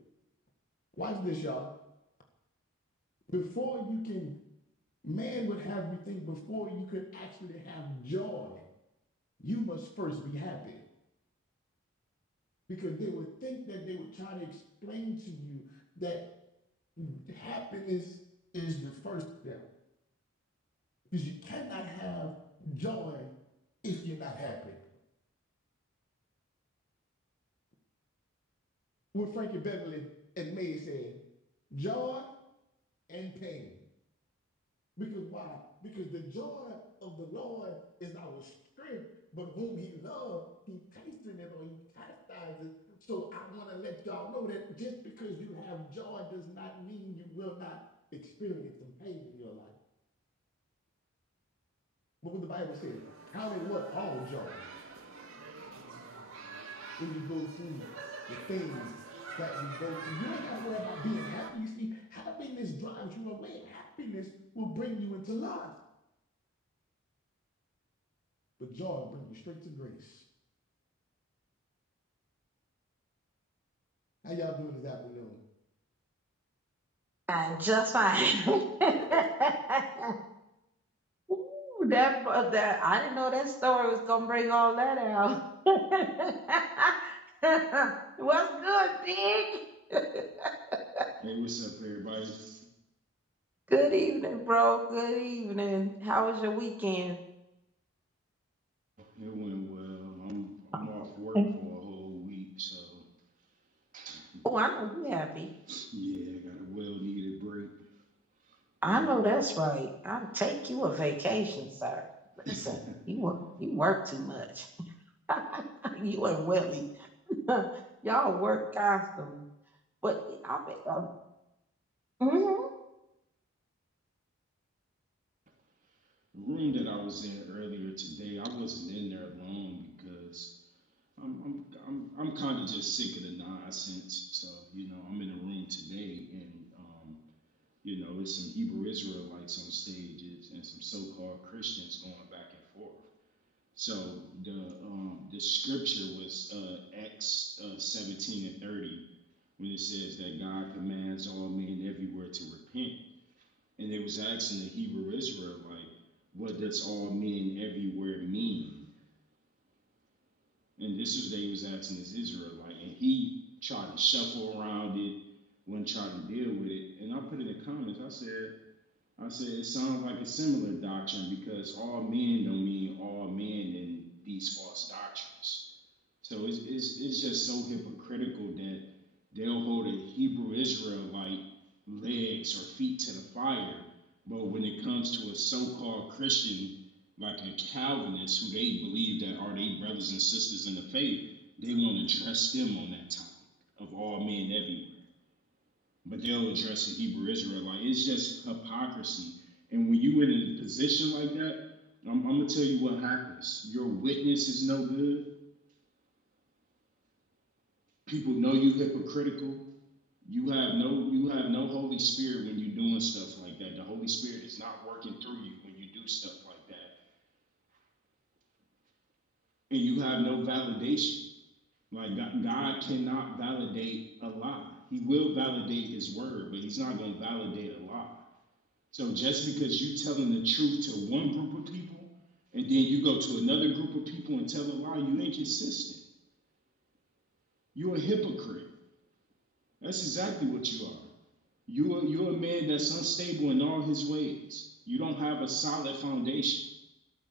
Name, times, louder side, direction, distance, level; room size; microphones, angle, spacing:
voice 1, 1.0-1.7 3.3-4.3 5.0-8.6 9.4-10.8 12.7-16.2 17.0-18.2 18.5-19.6 21.1-22.3 22.6-23.3 23.8-24.8 29.1-30.1 30.4-31.2 31.7-32.4 33.1-33.8 35.0-39.0 39.3-47.8 48.1-49.7 52.2-53.0 53.3-54.7 57.0-57.9 58.3-58.9 59.4-64.3 64.5-65.7 68.6-70.2 74.2-75.4 79.1-79.2, left 1 dB, 40° left, 1.7 m, -39 dB
sound 1, 52.7-61.5, right 4 dB, 85° right, 3.0 m, -45 dB
voice 2, 77.3-80.1 81.3-85.4 85.7-87.9 88.2-89.5 89.9-91.1 93.7-97.2 100.7-101.1 101.3-101.5 104.4-105.5 108.8-112.0 112.5-112.8 113.1-114.7 115.3-116.8 117.3-117.7 118.0-119.4 120.0-121.1 122.2-122.7, right 1 dB, 10° right, 1.8 m, -29 dB
voice 3, 91.2-92.6 99.2-103.0 103.9-104.4 105.7-107.7 108.8-109.4 112.4-112.9 126.3-130.5 131.2-137.2 137.8-142.9 143.8-149.0 149.6-152.9 153.8-155.9 156.3-158.8 160.8-163.3 163.6-165.2 165.7-168.5 169.2-175.7 176.2-178.8 179.3-181.4 181.9-183.8 184.3-186.7 187.2-191.2 191.6-193.3 193.8-194.8 196.0-199.3 199.7-201.7 202.0-205.2 208.1-209.6 210.2-216.9 219.7-221.3 221.9-228.2 228.9-232.1 232.5-236.0 237.8-238.7 239.8-241.1 241.7-246.7, right 1 dB, 35° right, 2.7 m, -34 dB
13.5 x 13.0 x 7.1 m
head